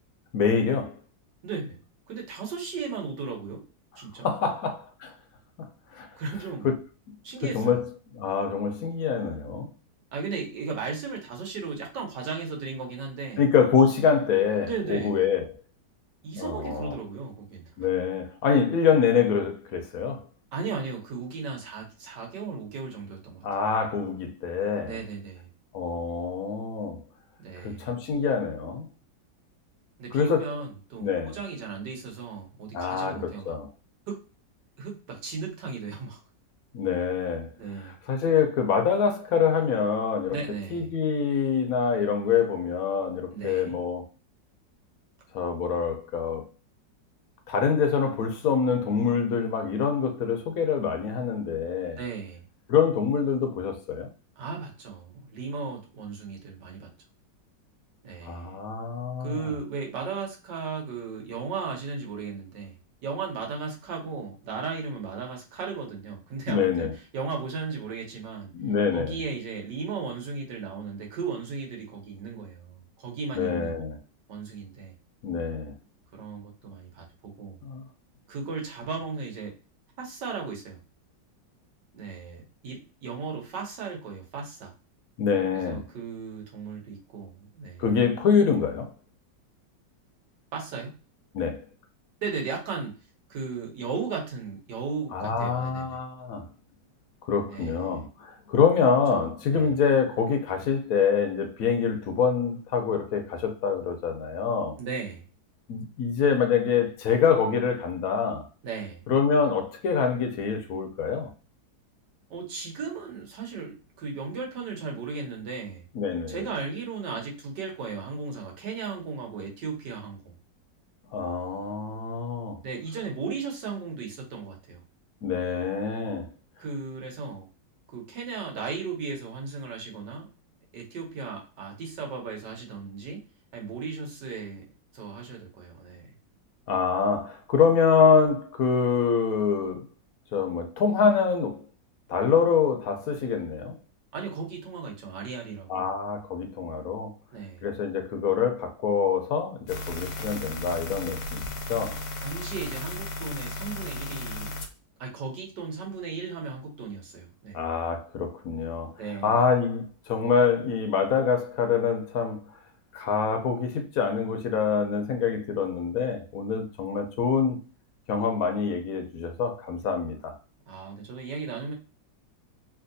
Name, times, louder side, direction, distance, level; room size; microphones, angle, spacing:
voice 1, 0.3-0.9 4.2-5.1 5.9-6.1 6.6-6.8 7.4-9.7 13.4-15.5 16.4-16.9 17.8-20.2 23.4-25.0 25.7-27.0 27.6-28.9 30.1-30.4 31.0-31.4 32.7-33.7 36.7-40.4 40.7-44.1 45.3-46.4 47.5-52.0 52.7-54.1 58.3-59.5 66.5-66.9 68.5-69.2 73.4-74.0 75.2-75.7 77.6-77.8 85.2-85.8 87.8-88.9 91.3-91.7 95.1-96.5 97.3-104.8 105.7-108.5 109.1-111.3 115.9-116.4 121.1-122.6 125.2-126.3 136.7-139.9 140.3-141.6 142.1-143.7 145.7-147.1 147.6-151.4 151.7-152.0 157.5-162.4 162.9-167.6 168.1-170.4, left 6 dB, 65° left, 0.9 m, -25 dB
voice 2, 1.4-1.8 2.1-3.6 4.0-4.3 6.2-6.7 7.2-7.8 10.1-13.4 14.6-15.3 16.2-17.6 20.5-23.5 24.8-25.5 27.4-27.9 30.0-33.6 34.1-34.2 34.8-36.2 37.6-38.0 40.3-40.9 43.3-43.8 52.0-52.4 54.4-56.9 58.0-58.6 59.2-62.8 63.0-66.9 67.1-68.5 68.9-73.8 74.3-74.9 76.1-77.6 78.3-79.5 80.0-80.8 81.9-84.7 85.6-87.8 90.5-90.9 92.2-92.9 93.3-95.9 97.5-98.0 99.1-99.2 99.5-99.7 104.8-105.2 108.6-109.0 112.3-115.8 116.3-120.3 122.6-124.8 126.6-127.5 127.9-130.3 130.7-133.2 133.5-134.7 134.9-136.1 144.1-145.8 147.3-147.6 152.2-154.5 155.0-157.6 159.0-159.4 170.7-171.7, right 5 dB, 75° right, 1.6 m, -36 dB
sound 1, 149.7-154.7, left 2 dB, 90° left, 1.4 m, -35 dB
3.3 x 2.7 x 2.6 m
omnidirectional pair, 1.9 m